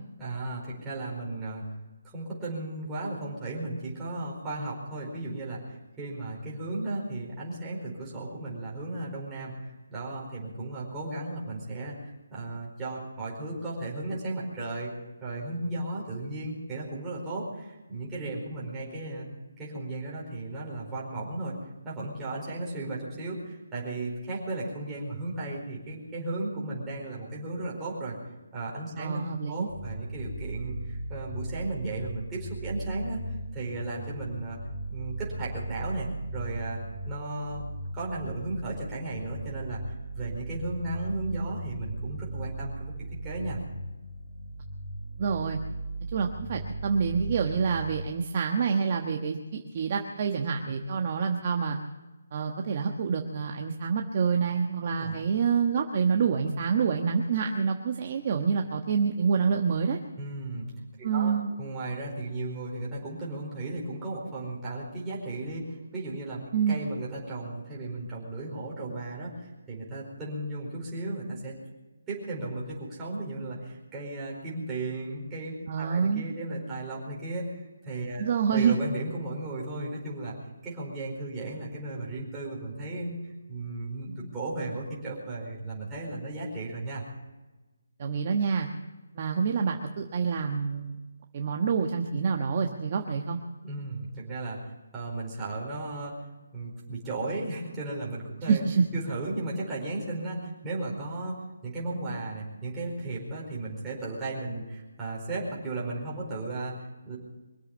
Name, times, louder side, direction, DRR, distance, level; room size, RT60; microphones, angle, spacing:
voice 1, 0.2-1.7 2.0-9.5 9.9-14.9 15.2-19.3 19.6-21.6 21.8-28.1 28.5-29.2 29.5-33.2 33.5-34.6 34.9-36.8 37.0-37.6 37.9-39.8 40.1-42.9 43.2-43.6 54.9-55.2 60.2-60.7 61.1-66.4 66.7-71.6 72.1-80.3 80.6-83.2 83.5-87.0 93.6-94.6 94.9-96.1 96.5-98.6 98.9-107.2, right 2 dB, 10° right, -5 dB, 4.7 m, -35 dB
voice 2, 29.0-29.7 45.2-45.6 46.1-51.8 52.3-60.0 61.0-61.5 66.5-66.8 75.7-76.2 78.2-78.8 88.0-88.7 89.1-91.0 91.3-93.4 98.5-98.8, right 6 dB, 30° right, 3 dB, 1.2 m, -27 dB
sound 1, 29.7-48.0, right 2 dB, 45° left, 7.6 m, -37 dB
24.0 x 8.2 x 7.3 m, 1.1 s
hypercardioid pair, 170°, 0 cm